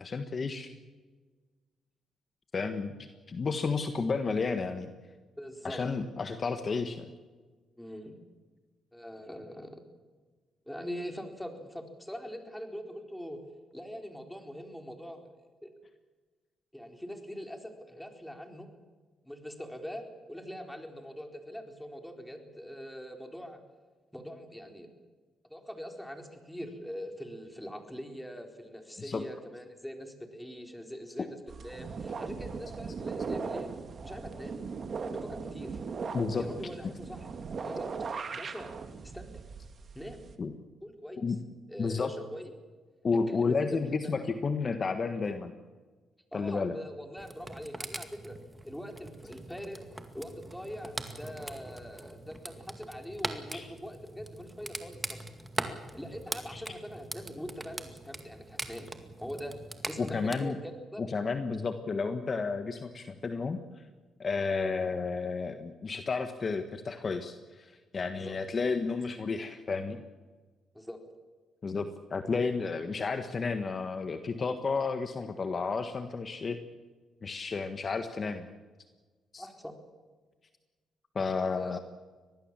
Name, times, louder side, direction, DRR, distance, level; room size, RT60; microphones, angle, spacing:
voice 1, 0.0-0.7 2.5-4.9 5.6-7.0 29.0-29.2 36.1-36.5 40.4-40.5 41.2-41.4 41.8-42.1 43.0-45.5 46.3-46.8 53.5-53.7 56.5-56.6 60.0-60.5 61.0-63.6 64.2-70.0 71.6-76.6 77.2-78.5 79.3-79.5 81.1-81.8, left 4 dB, 40° left, 8 dB, 1.5 m, -32 dB
voice 2, 5.4-5.8 7.8-8.2 8.9-9.8 10.7-13.4 13.7-15.7 16.7-18.7 19.2-23.6 24.1-24.9 25.5-33.7 34.0-34.6 35.1-35.8 36.4-37.3 37.6-37.9 38.3-38.7 39.0-39.4 39.9-40.3 40.8-41.3 41.7-42.5 43.1-43.5 44.0-44.1 46.3-48.4 48.6-49.9 50.1-55.2 55.9-58.9 59.2-61.0 68.2-68.4 70.7-71.0 79.4-79.7 81.5-81.8, equal, 5° left, 4 dB, 4.1 m, -43 dB
sound 1, 31.5-40.3, right 5 dB, 45° right, 2.1 m, -39 dB
sound 2, 47.2-60.4, right 1 dB, 15° right, 2.2 m, -42 dB
24.0 x 19.0 x 7.5 m, 1.4 s
cardioid pair, 90°, 0 cm